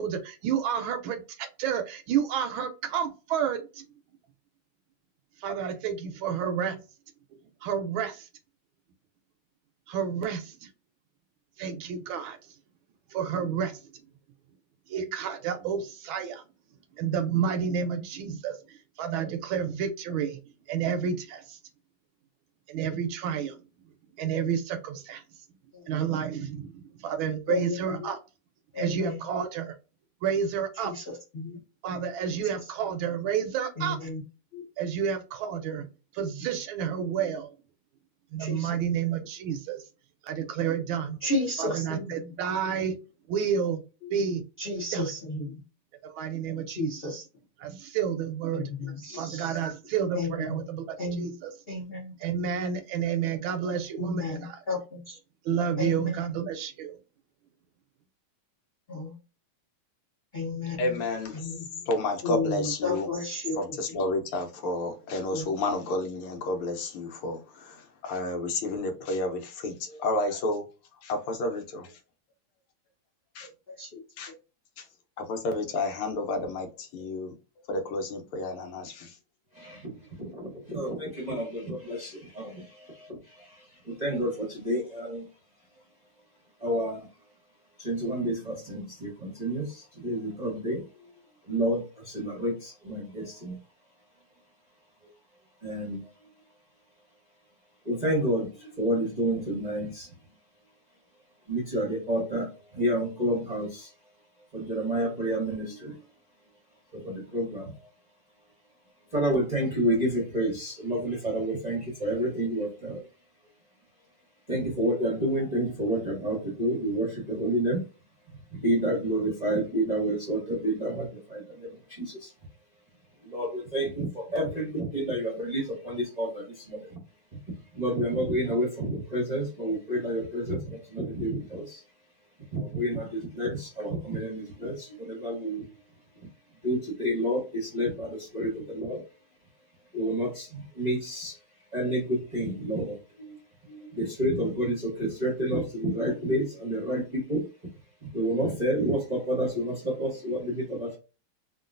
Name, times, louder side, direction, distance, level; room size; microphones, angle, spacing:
voice 1, 0.0-3.9 5.4-6.8 7.6-8.3 9.9-10.7 11.6-12.4 13.1-13.9 14.9-16.4 16.9-20.4 20.7-21.6 22.7-23.6 24.2-25.2 25.9-28.2 28.7-29.7 30.2-30.9 31.8-34.0 34.8-35.9 36.1-37.5 38.3-39.8 40.2-41.2 41.6-43.0 43.3-43.8 44.1-44.5 44.9-45.1 46.0-47.2 47.6-48.7 49.2-51.5 52.2-54.6 55.4-57.0, right 7 dB, 75° right, 1.3 m, -30 dB
voice 2, 27.5-28.1 28.7-29.2 30.8-31.0 31.3-31.6 33.8-34.2 34.5-34.6 38.4-38.7 41.2-42.1 44.6-45.5 46.7-47.2 48.5-49.7 50.1-50.6 51.0-51.3 51.7-52.1 54.0-55.2 55.8-56.3 58.9-59.1 60.3-61.0 61.3-61.8 62.2-63.6 64.0-64.1 65.3-65.5 73.8-74.0, left 2 dB, 60° left, 0.6 m, -33 dB
voice 3, 60.8-61.5 61.9-63.1 63.6-70.6 71.0-71.9 73.4-73.5 74.2-74.3 74.8-74.9 75.2-77.4 77.7-79.1, left 2 dB, 80° left, 1.7 m, -31 dB
voice 4, 79.5-85.2 86.6-87.1 87.8-91.1 91.5-93.6 95.0-95.1 95.6-96.0 97.8-100.1 101.5-103.9 104.5-106.0 106.9-107.8 109.1-113.1 114.5-117.8 118.3-122.3 123.2-127.0 127.7-131.8 132.5-135.7 136.2-136.3 136.6-139.0 139.9-141.4 141.7-143.4 143.6-147.4 148.0-151.0, right 1 dB, 35° right, 0.6 m, -30 dB
3.7 x 2.3 x 2.4 m
omnidirectional pair, 2.4 m